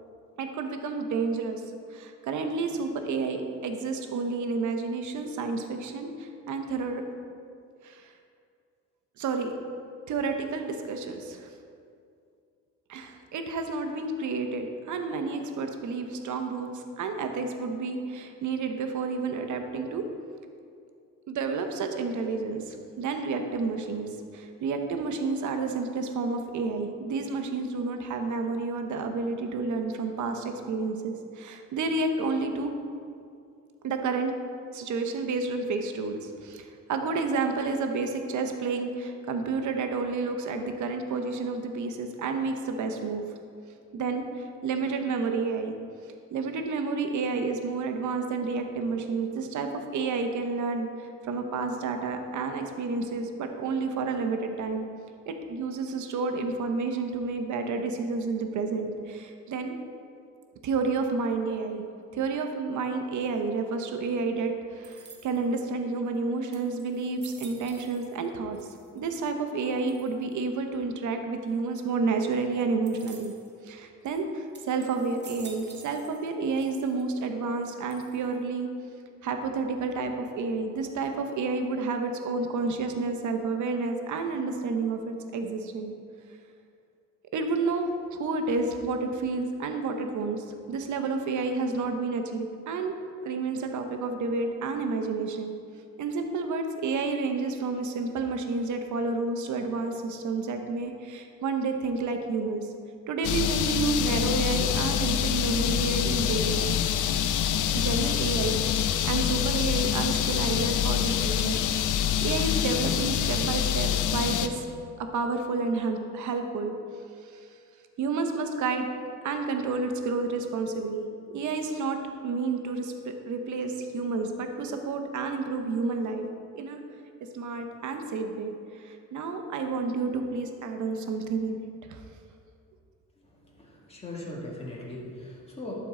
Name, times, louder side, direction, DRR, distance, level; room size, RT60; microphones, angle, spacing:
voice 1, 0.4-1.6 1.9-7.0 7.8-8.1 9.2-9.6 10.1-11.5 12.9-20.1 21.3-32.7 33.8-34.3 34.7-43.2 43.9-45.7 46.3-54.8 55.3-59.8 60.6-61.8 62.1-68.6 68.9-73.3 73.6-78.7 79.2-85.9 87.3-92.9 93.2-95.5 96.0-102.7 103.1-106.8 107.7-111.6 111.9-114.6 115.0-116.7 117.2-117.3 118.0-118.9 119.2-126.3 126.5-126.8 127.3-131.6 131.9-132.0, right 4 dB, 65° right, 6 dB, 0.8 m, -30 dB
sound 1, 64.8-65.6 66.2-66.3 66.5-68.3 68.5-69.2 69.9-70.3 72.9-73.5 74.1-74.2 74.5-76.3 76.6-77.2 77.9-78.5, right 5 dB, 35° right, 1.0 m, -50 dB
sound 2, 103.2-114.5, left 9 dB, 70° left, 0.5 m, -26 dB
voice 2, 133.4-135.7, left 1 dB, 20° left, -3 dB, 1.9 m, -39 dB
11.0 x 4.6 x 3.7 m, 2.4 s
cardioid pair, 90°, 32 cm